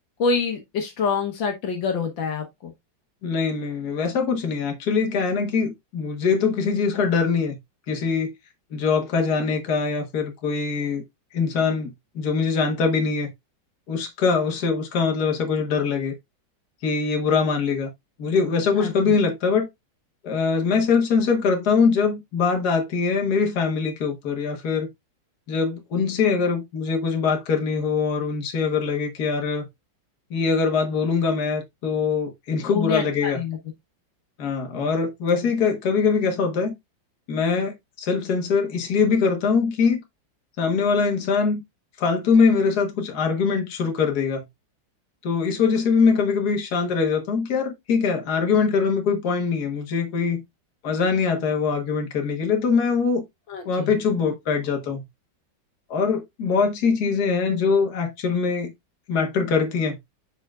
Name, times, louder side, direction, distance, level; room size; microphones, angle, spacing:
voice 1, 0.2-2.7 18.7-19.1 32.7-33.6 53.5-53.9, left 5 dB, 75° left, 1.8 m, -26 dB
voice 2, 3.2-7.6 7.9-8.3 8.7-11.0 11.3-13.3 13.9-16.1 16.8-17.9 18.2-19.7 20.2-24.9 25.5-29.7 30.3-33.4 34.4-36.7 37.3-40.0 40.6-41.6 42.0-44.4 45.2-50.4 50.8-53.2 53.7-55.0 55.9-58.7 59.1-60.0, left 5 dB, 55° left, 1.8 m, -23 dB
7.0 x 5.6 x 2.4 m
omnidirectional pair, 2.1 m